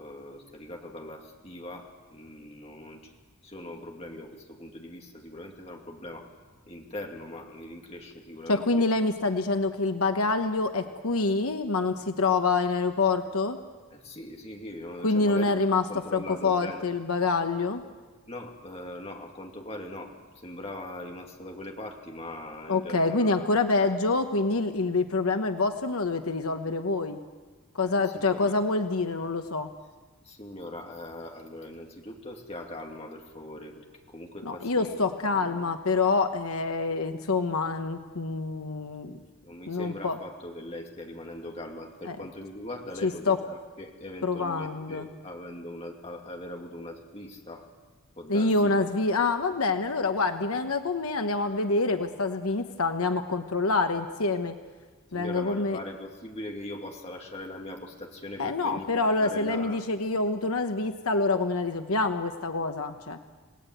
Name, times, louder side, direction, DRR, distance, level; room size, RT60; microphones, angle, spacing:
voice 1, 0.0-3.1 3.4-6.3 6.7-8.6 13.9-15.6 15.9-16.9 18.3-20.1 20.4-23.4 27.8-28.5 30.2-35.6 39.4-47.7 48.2-48.8 55.1-59.8, left 1 dB, 30° left, 1 dB, 2.7 m, -41 dB
voice 2, 8.5-13.6 15.0-17.8 22.7-27.2 27.7-29.7 34.4-39.2 39.7-40.2 42.0-42.2 43.0-43.4 44.2-45.1 48.3-54.5 55.1-55.8 58.4-63.2, left 3 dB, 75° left, 7 dB, 1.1 m, -26 dB
28.0 x 19.0 x 8.1 m, 1.4 s
head